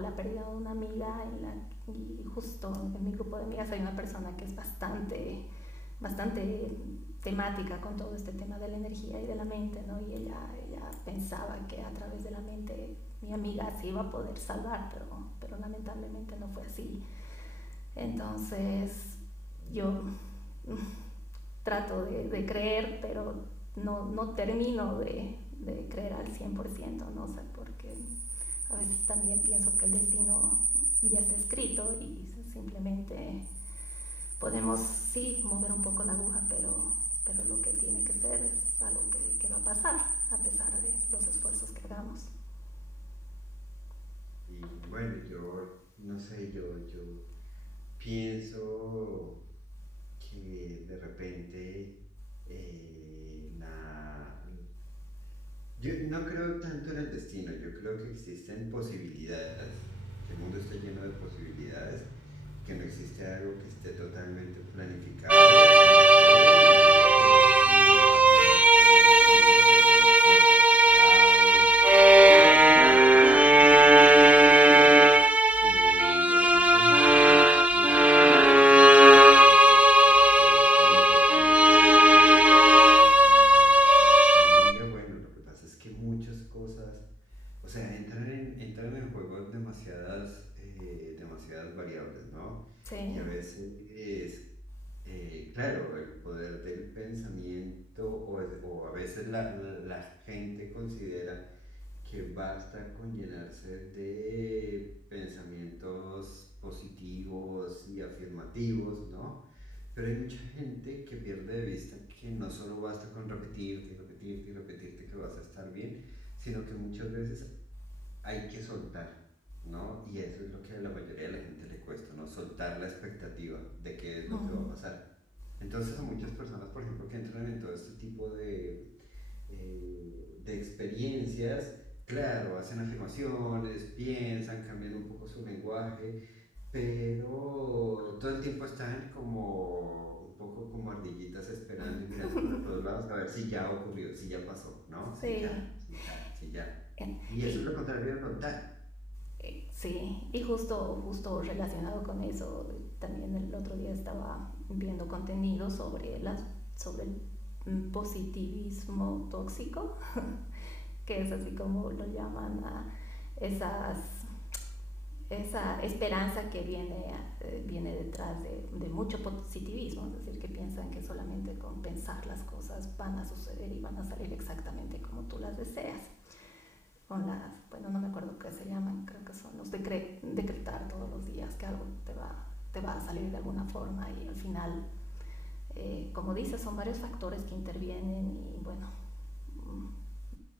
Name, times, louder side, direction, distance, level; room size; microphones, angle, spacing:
voice 1, 0.0-1.6 1.9-12.9 13.2-19.2 19.6-21.2 21.6-23.4 23.7-42.3 44.6-44.9 92.8-93.3 124.2-124.7 125.9-126.3 141.8-142.8 145.2-145.7 145.9-146.3 147.0-147.6 149.4-156.4 156.8-157.2 157.6-164.6 165.3-176.8 177.1-189.0 189.6-189.9, left 1 dB, 15° left, 1.4 m, -38 dB
sound 1, 27.9-31.9 33.4-41.6, right 2 dB, 40° right, 4.7 m, -30 dB
voice 2, 44.5-47.2 48.0-49.4 50.2-51.9 52.4-54.7 55.8-59.8 60.2-94.4 95.0-117.5 118.2-119.2 119.6-125.0 125.6-131.8 132.1-136.4 136.7-145.6 146.0-146.7 147.3-148.7, equal, 85° right, 4.6 m, -40 dB
sound 2, 59.4-68.6, right 1 dB, 60° right, 3.1 m, -44 dB
sound 3, 65.3-84.7, right 1 dB, 5° right, 0.3 m, -18 dB
11.5 x 6.1 x 6.9 m
head